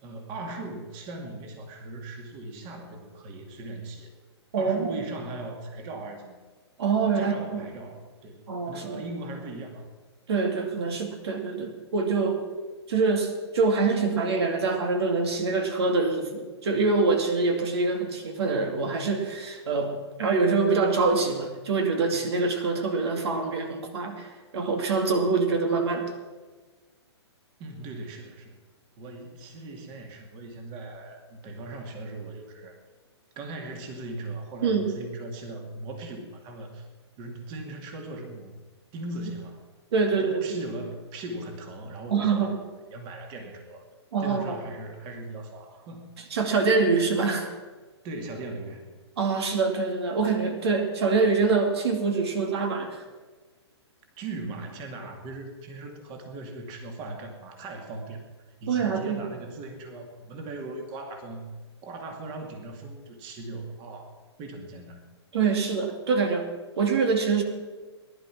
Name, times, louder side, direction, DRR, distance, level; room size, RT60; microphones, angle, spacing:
voice 1, 0.0-4.1 4.6-6.4 7.2-9.9 27.6-28.6 29.0-32.8 33.4-36.8 37.2-38.5 38.9-39.6 40.2-42.6 42.9-43.9 44.2-46.1 48.0-49.0 54.2-61.4 61.8-64.1 64.4-65.1, right 2 dB, 30° right, 4 dB, 2.5 m, -39 dB
voice 2, 4.5-5.0 6.8-7.7 8.5-9.0 10.3-12.4 12.9-26.1 34.6-34.9 39.9-40.6 42.1-42.6 44.1-44.6 46.3-47.5 49.2-53.0 58.7-59.3 65.3-66.5 66.8-67.4, right 4 dB, 65° right, 5 dB, 2.5 m, -25 dB
19.0 x 11.5 x 6.1 m, 1.3 s
hypercardioid pair, 145°, 15 cm